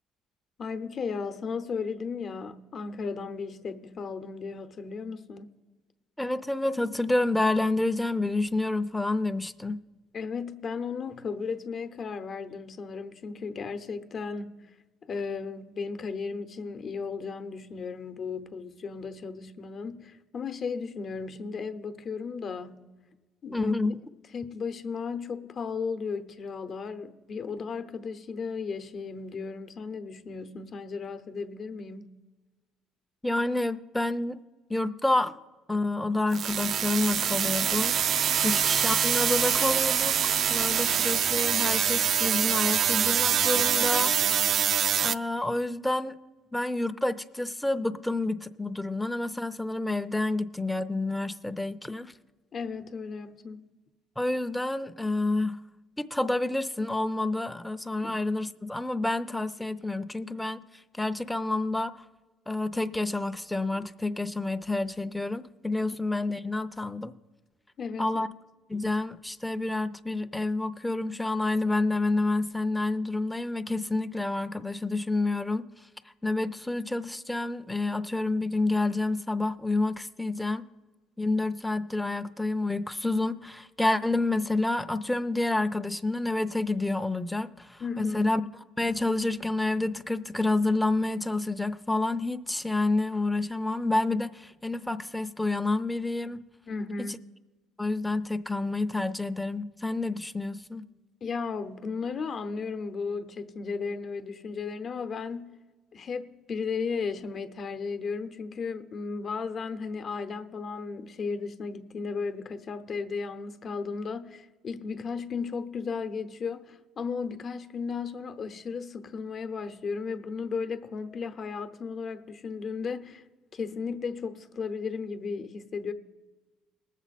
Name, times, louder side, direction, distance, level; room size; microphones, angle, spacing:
voice 1, 0.6-5.5 10.1-14.7 15.0-22.9 23.4-23.7 24.3-32.2 38.4-38.6 52.5-53.7 58.0-58.2 67.8-68.1 87.8-88.2 96.7-97.2 101.2-105.5 105.9-123.2 123.5-125.9, left 5 dB, 45° left, 0.8 m, -35 dB
voice 2, 6.2-9.8 23.5-24.0 33.2-34.4 34.7-35.4 35.7-37.9 38.4-44.1 45.0-46.2 46.5-52.1 54.2-55.6 56.0-62.0 62.5-67.1 68.0-68.3 68.7-75.9 76.2-80.6 81.2-88.4 88.8-96.4 97.1-97.2 97.8-100.8, left 2 dB, 5° left, 0.6 m, -29 dB
sound 1, 36.3-45.1, right 8 dB, 55° right, 0.4 m, -25 dB
20.0 x 7.2 x 4.2 m
cardioid pair, 95°, 0 cm